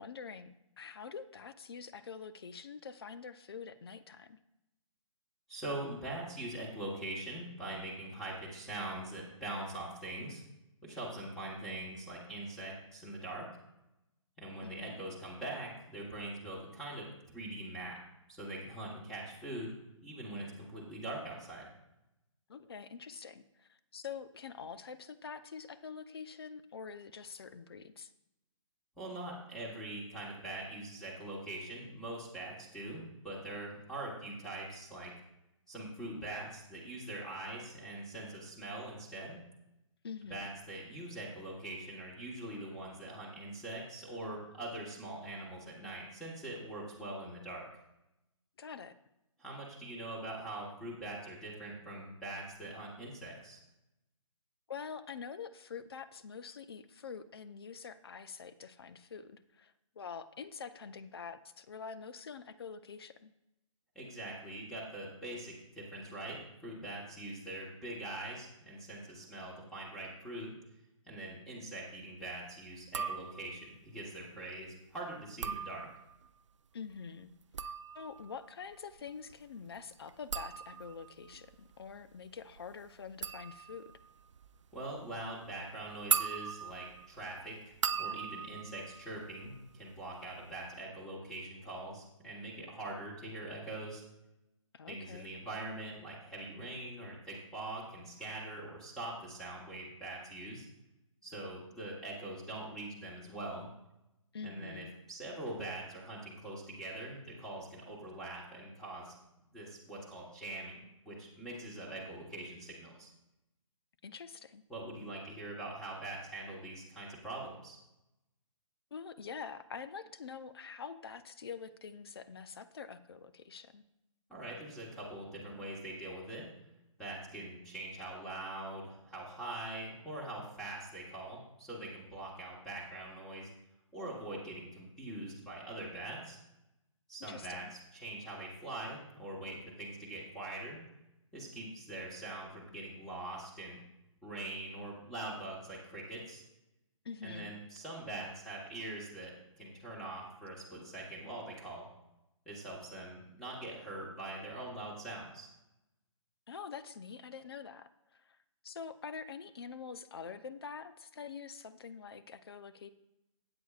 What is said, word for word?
Wondering, how do bats use echolocation to find their food at nighttime? So, bats use echolocation by making high pitched sounds that bounce off things, which helps them find things like insects in the dark. And when the Mm-hmm. echoes come back, their brains build a kind of three D map so they can hunt and catch food even when it's completely dark outside. Okay, interesting. So, can all types of bats use echolocation, or is it just certain breeds? Well, not every kind of bat uses echolocation. Most bats do, but there are a few types, like some fruit bats, that use their eyes and sense of smell instead. The Mm-hmm. bats that use echolocation are usually the ones that hunt insects or other small animals at night, since it works well in the dark. Got it. How much do you know about how fruit bats are different from bats that hunt insects? Well, I know that fruit bats mostly eat fruit and use their eyesight to find food, while insect hunting bats rely mostly on echolocation. Exactly, you got the basic difference right. Fruit bats use their big eyes and sense of smell to find ripe fruit, and then insect eating bats use echolocation because their prey is harder to see in the dark. Mm-hmm. So, what kinds of things can mess up a bat's echolocation or make it harder for them to find food? Well, loud background noises like traffic or even insects chirping can block out a bat's echolocation calls and make it harder to hear echoes. Things in the Okay. environment like heavy rain or thick fog can scatter or stop the sound wave bats use, so the echoes don't reach them as well. And then Mm-hmm. if several bats are hunting close together, their calls can overlap and cause this what's called jamming, which mixes up echolocation signals. Interesting. What would you like to hear about how bats handle these kinds of problems? Well, yeah, I'd like to know how bats deal with things that mess up their echolocation. All right, there's a couple of different ways they deal with it. Bats can change how loud, how high, or how fast they call, so they can block out background noise or avoid getting confused by other bats. Some Interesting. bats change how they fly or wait for things to get quieter. This keeps their sound from getting lost in rain or loud bugs like crickets. And Mm-hmm. then some bats have ears that can turn off for a split second while they call. This helps them not get hurt by their own loud sounds. Oh, that's neat. I didn't know that. So, are there any animals other than bats that use something like echolocation?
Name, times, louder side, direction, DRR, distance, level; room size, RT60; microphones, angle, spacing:
voice 1, 0.0-4.4 14.6-15.1 22.5-28.1 40.0-40.5 48.6-49.0 54.7-63.3 76.7-77.3 77.6-83.9 94.7-95.3 104.3-104.9 114.0-114.6 118.9-123.8 137.2-137.7 147.0-147.6 156.5-158.4 158.6-162.9, left 6 dB, 45° left, 13 dB, 0.6 m, -46 dB
voice 2, 5.5-10.4 10.8-13.5 14.4-17.1 17.3-17.9 18.3-19.8 20.0-21.7 29.0-35.1 35.7-39.4 40.3-47.7 49.4-53.6 63.9-70.6 71.1-75.9 84.7-94.0 94.9-100.6 101.2-103.7 104.4-109.2 109.5-113.1 114.7-117.8 124.3-126.5 127.0-133.5 133.9-136.4 137.1-140.8 141.3-143.8 144.2-146.4 147.2-149.3 149.6-151.9 152.5-155.5, right 1 dB, 5° left, -4 dB, 1.3 m, -43 dB
sound 1, 72.8-73.7 75.2-76.3 77.3-90.0 90.3-90.8, right 7 dB, 60° right, 0.5 m, -40 dB
15.5 x 8.7 x 2.4 m, 0.88 s
hypercardioid pair, 165°, 17 cm